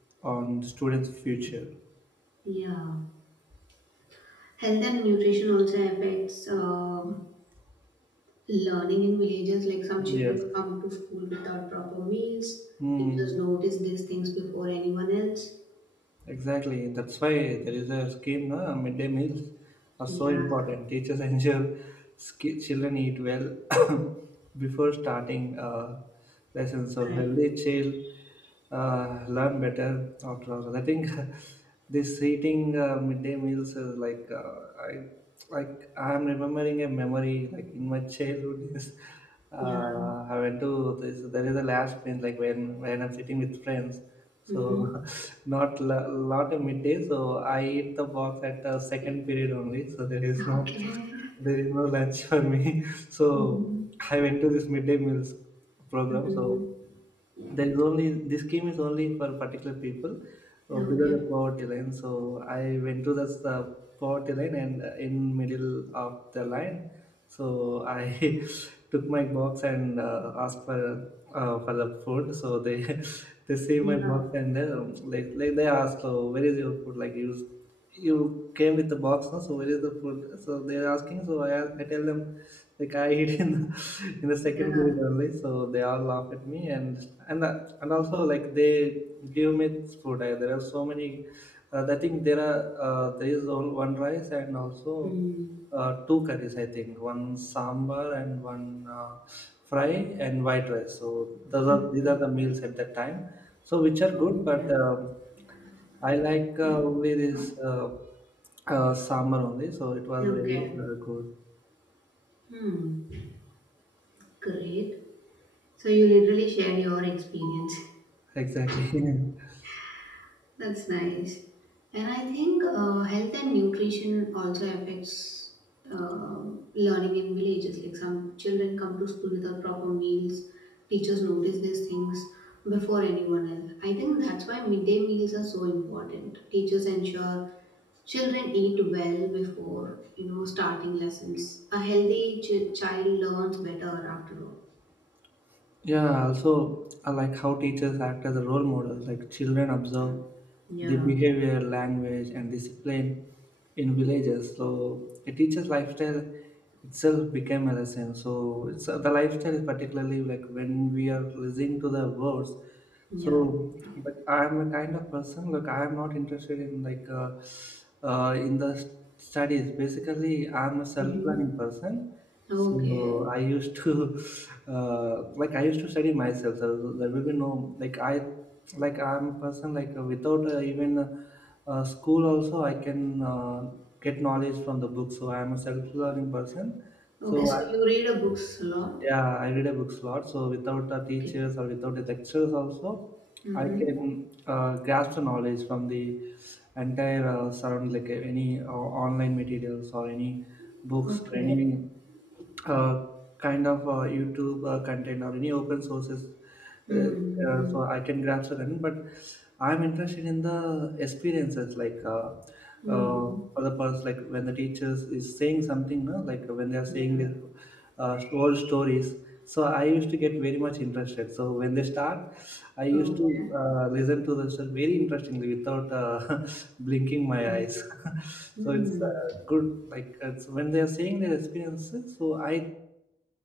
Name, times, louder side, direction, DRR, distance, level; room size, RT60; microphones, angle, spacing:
voice 1, 0.2-1.7 10.0-10.3 12.8-13.4 16.2-19.4 20.0-24.0 24.5-26.0 26.5-28.3 28.7-31.6 31.9-35.0 35.5-35.7 36.0-39.3 39.5-43.9 44.5-50.7 51.1-53.6 54.0-55.3 55.9-56.6 57.5-60.2 60.7-63.7 64.0-66.8 67.4-77.4 77.9-89.7 90.0-95.1 95.7-103.2 103.7-105.1 106.0-107.9 108.7-111.2 117.4-117.8 118.3-119.7 131.9-132.3 145.8-146.7 147.0-150.2 150.8-153.1 153.8-156.2 156.9-162.5 163.2-168.8 169.2-172.0 172.7-178.2 178.7-183.7 184.0-186.7 187.3-187.7 189.0-193.0 193.5-194.2 194.5-196.1 196.4-200.4 200.8-201.8 202.4-203.0 203.4-213.3 213.6-219.1 219.5-232.7, equal, 10° right, 1 dB, 3.1 m, -29 dB
voice 2, 2.4-3.0 4.1-7.2 8.5-12.6 13.0-15.5 20.1-20.7 27.0-27.2 39.6-40.1 44.5-44.9 49.0-49.1 50.3-51.3 53.3-53.8 56.1-56.6 57.4-57.6 60.7-61.1 73.8-74.1 84.6-84.8 95.0-95.6 101.7-101.8 102.0-102.1 104.1-104.2 104.6-104.7 105.4-106.1 106.6-106.8 107.3-107.4 110.2-110.7 112.5-113.3 114.4-115.0 115.8-117.9 118.7-118.8 119.6-120.3 120.6-121.4 121.9-125.5 125.8-137.4 138.1-144.5 150.0-150.1 150.7-151.1 163.1-163.4 163.8-163.9 171.0-171.4 172.5-173.2 187.2-189.0 191.2-191.3 193.4-193.9 200.7-200.8 201.0-201.6 202.4-202.5 206.9-207.7 212.8-213.4 216.9-217.2 222.9-223.5 227.4-227.8 228.6-229.4, right 1 dB, 75° right, 0 dB, 5.1 m, -29 dB
18.5 x 7.7 x 7.4 m, 0.82 s
wide cardioid pair, 40°, 19 cm